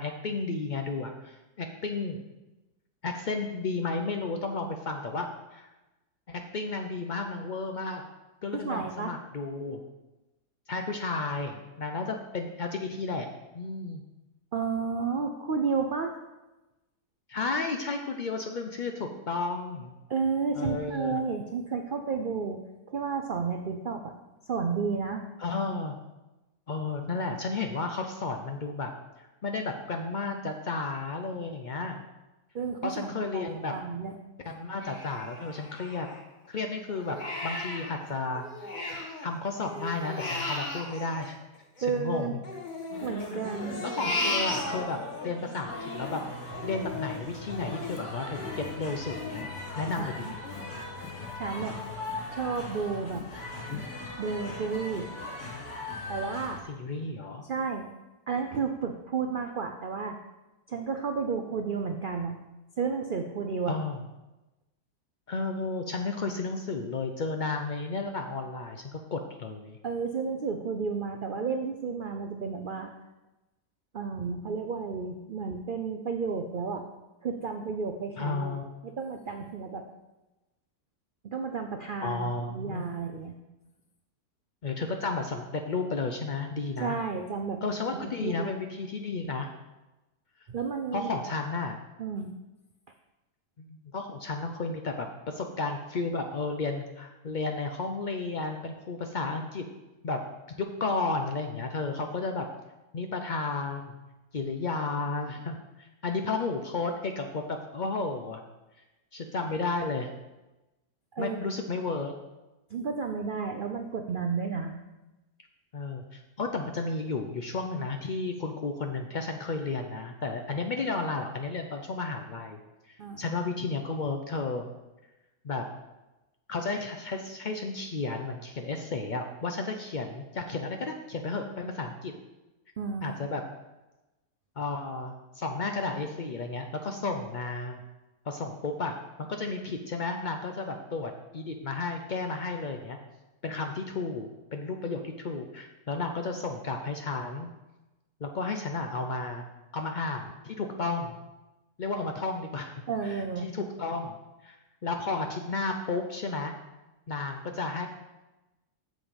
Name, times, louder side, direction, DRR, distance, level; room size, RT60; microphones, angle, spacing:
voice 1, 0.0-2.2 3.0-5.7 6.3-8.0 8.4-9.8 10.7-13.3 13.5-14.0 17.3-19.9 20.6-21.2 25.4-25.9 26.7-28.9 29.2-32.0 32.8-33.7 34.5-36.1 36.5-37.2 37.4-38.7 39.2-41.4 41.8-42.4 43.3-43.4 43.7-46.2 46.6-49.5 49.8-50.3 56.7-57.4 63.7-64.0 65.3-69.8 78.2-78.7 82.0-82.8 84.6-86.9 87.6-89.5 90.9-91.8 93.6-99.7 100.0-100.2 100.6-102.5 102.9-103.9 104.3-108.4 109.1-110.1 111.2-112.2 115.7-122.6 122.9-124.7 125.4-125.6 126.5-132.1 133.0-133.4 134.6-137.8 138.3-143.0 143.4-147.5 148.2-149.4 149.7-151.2 151.8-154.2 154.4-154.6 154.8-156.5 157.1-157.9, left 3 dB, 85° left, 4 dB, 0.4 m, -33 dB
voice 2, 8.5-9.1 14.5-16.1 20.1-22.6 22.9-24.2 24.5-25.3 32.5-34.2 38.9-39.0 41.8-42.4 43.0-43.8 50.0-50.3 51.4-51.8 52.3-53.2 54.2-55.1 56.1-56.6 57.4-57.9 58.3-60.2 60.7-62.4 62.8-63.8 69.8-72.9 73.9-76.8 77.2-78.6 78.8-79.9 81.2-82.2 82.5-83.3 86.8-87.6 87.9-88.5 90.5-91.2 92.0-92.3 111.1-111.5 112.7-114.7 123.0-123.2 132.8-133.1 152.9-153.5, right 5 dB, 75° right, 5 dB, 0.4 m, -32 dB
Crying sobbing, 34.8-36.5 36.9-39.3 39.6-42.0 42.4-45.2 45.6-51.1 51.5-51.6 52.1-52.6 53.1-53.2 53.7-53.8, left 2 dB, 35° left, 1.2 m, -36 dB
sound 1, 42.9-56.6, left 2 dB, 50° left, 1.8 m, -40 dB
7.4 x 7.2 x 5.1 m, 1.0 s
omnidirectional pair, 1.7 m